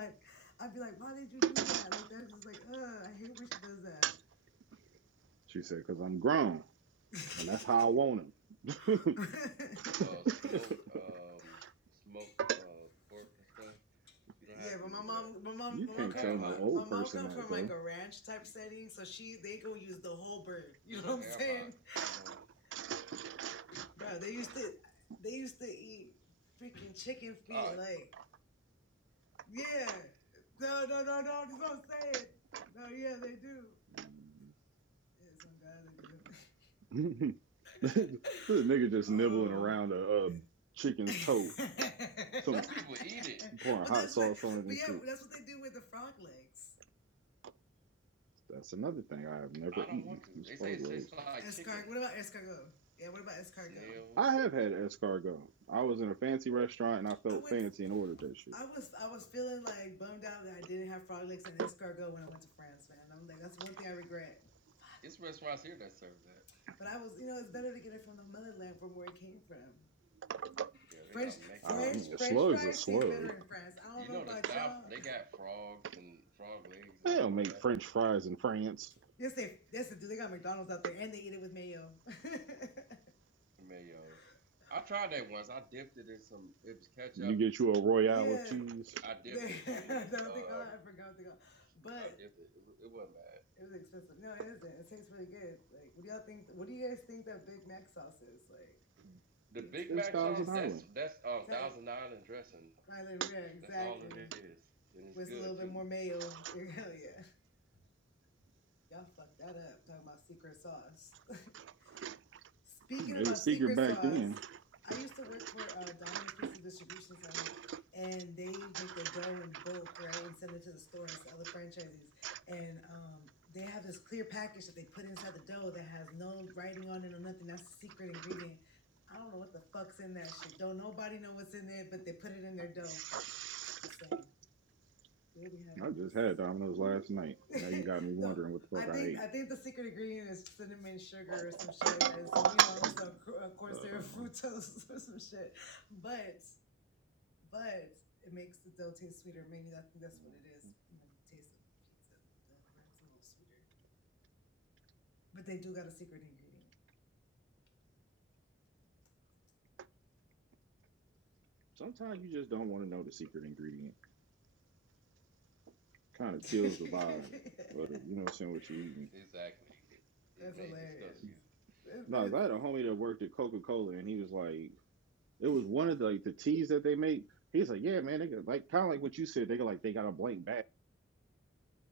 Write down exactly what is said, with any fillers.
I'd be like, why did you do that? Like, they're just like, ugh, I hate when she does that. She said, because I'm grown. And that's how I want him. uh, smoke, um, smoke uh, pork and stuff. Yeah, but my mom, my mom, you my can't mom tell my old my person mom comes from like a ranch type setting, so she they go use the whole bird. You know what I'm saying? Bro, they used to they used to eat freaking chicken feet, uh, like yeah. No, no, no, no. Just don't say it. No, yeah, they do. Yeah, some guys do. This nigga just nibbling around a uh, chicken's toe. Some people eat it. Pouring hot sauce on it. But yeah, shit. That's what they do with the frog legs. That's another thing I have never eaten. They say it's like escargot. What about escargot? Yeah, what about escargot? I have had escargot. I was in a fancy restaurant and I felt I went, fancy and ordered that shit. I was I was feeling like bummed out that I didn't have frog legs and escargot when I went to France, man. I'm like, that's one thing I regret. It's restaurants here that serve that. But I was, you know, it's better to get it from the motherland, from where it came from. Yeah, French, French, um, French, French fries taste better in France. I don't you know, know about y'all. They got frogs and frog legs. They don't make that. French fries in France. Yes, they, yes, they do. They got McDonald's out there, and they eat it with mayo. Mayo. I tried that once. I dipped it in some. It was ketchup. You get you a Royale yeah. with cheese. I dipped it. In, uh, I forgot to go. But it, it, it wasn't bad. It was expensive. No, it isn't. It tastes really good. Like, what do y'all think? What do you guys think that Big Mac sauce is? Like, the Big it's Mac sauce. That's that's um, thousand nine and dressing. Right, like, yeah, exactly. That's all it is. With a little too. bit more mayo. Hell yeah. Y'all fucked that up. Talking about secret sauce. Speaking about secret, secret back sauce, then. I used to work for uh, Domino's Pizza Distribution Center, and they make the dough in bulk, right, and send it to the stores, to other franchisees. And um, they have this clear package that they put inside the dough that has no writing on it or nothing. That's the secret ingredient. I don't know what the fuck's in that shit. Don't nobody know what's in there, but they put it in their dough. So, I just had Domino's last night. Now you got me wondering no, what the fuck I, think, I ate. I think the secret ingredient is cinnamon sugar or some shit. Or some, you know, some of course there are fructose or some shit. But, but it makes the dough taste sweeter. Maybe I think that's what it is. You know, the taste of pizza. The dough is a little sweeter. But they do got a secret ingredient. Sometimes you just don't want to know the secret ingredient. Kind of kills the vibe. But you know what I'm saying, what you're eating. Exactly. That's hilarious. No, I had a homie that worked at Coca-Cola, and he was like, it was one of the, like, the teas that they make. He's like, yeah, man, they got, like, kind of like what you said. They got like they got a blank bag.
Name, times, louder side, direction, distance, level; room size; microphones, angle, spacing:
voice 1, 0.0-4.1 7.1-7.7 8.7-10.0 10.5-10.6 11.4-11.7 12.2-12.3 13.2-13.3 13.6-13.8 14.1-14.2 14.4-22.2 22.7-22.8 23.7-24.8 25.2-26.2 26.6-28.0 29.5-32.3 32.7-33.8 35.2-36.7 37.6-38.7 39.0-39.7 41.1-46.7 51.4-54.0 57.3-57.6 57.9-58.2 58.5-64.4 64.8-65.0 66.5-69.9 71.1-74.9 79.2-83.0 84.0-84.7 88.1-88.7 89.3-92.2 93.6-98.8 99.6-100.0 100.3-100.7 101.5-101.7 102.9-104.3 105.1-107.3 108.9-111.5 111.8-112.1 112.9-114.3 114.8-117.5 117.9-128.8 129.1-133.0 133.8-134.2 135.3-136.1 137.5-138.5 138.7-146.4 147.5-147.9 148.2-150.6 150.9-151.4 152.5-153.3 155.3-156.7 166.4-168.0 168.5-169.0 170.4-171.3 171.8-172.4, left 1 dB, 60° left, 1.8 m, -45 dB
voice 2, 1.4-2.1 4.0-4.2 5.5-6.6 7.4-8.3 8.6-9.2 9.8-10.6 11.6-11.7 12.4-12.6 15.7-17.7 22.0-22.4 22.7-23.9 32.5-32.6 33.9-34.5 36.9-37.4 37.8-38.2 38.5-40.4 40.8-41.5 42.5-42.6 43.6-45.0 48.5-51.1 54.2-58.5 61.6-61.7 66.7-66.8 70.3-70.7 71.6-72.0 72.3-73.3 74.4-74.5 77.0-78.9 87.2-88.8 99.9-100.8 103.2-103.3 106.5-106.6 111.9-112.2 113.0-114.4 114.9-115.0 115.4-115.7 116.1-116.6 116.9-117.8 118.7-119.3 120.0-120.3 121.1-121.2 121.4-121.6 122.2-122.4 125.2-125.3 128.1-128.4 130.4-130.5 132.9-134.2 135.8-139.2 141.3-142.9 143.7-144.0 150.2-150.3 150.6-150.7 161.8-163.9 166.2-167.3 167.7-169.1 171.2-171.3 172.1-174.7 175.4-177.2 177.5-180.6, right 6 dB, 80° right, 0.4 m, -35 dB
voice 3, 10.0-11.6 12.1-13.8 14.4-15.3 15.9-16.6 18.4-18.5 20.9-21.7 22.0-22.4 27.5-27.8 42.5-43.4 49.7-51.9 53.7-54.4 65.0-66.4 70.9-71.6 74.0-77.6 83.6-84.2 84.7-87.4 87.7-87.9 89.0-90.7 92.0-93.4 99.0-99.2 99.5-102.7 103.6-104.6 104.9-105.8 169.1-169.8 170.4-171.5, right 4 dB, 50° right, 0.7 m, -46 dB
10.5 x 3.8 x 5.1 m
head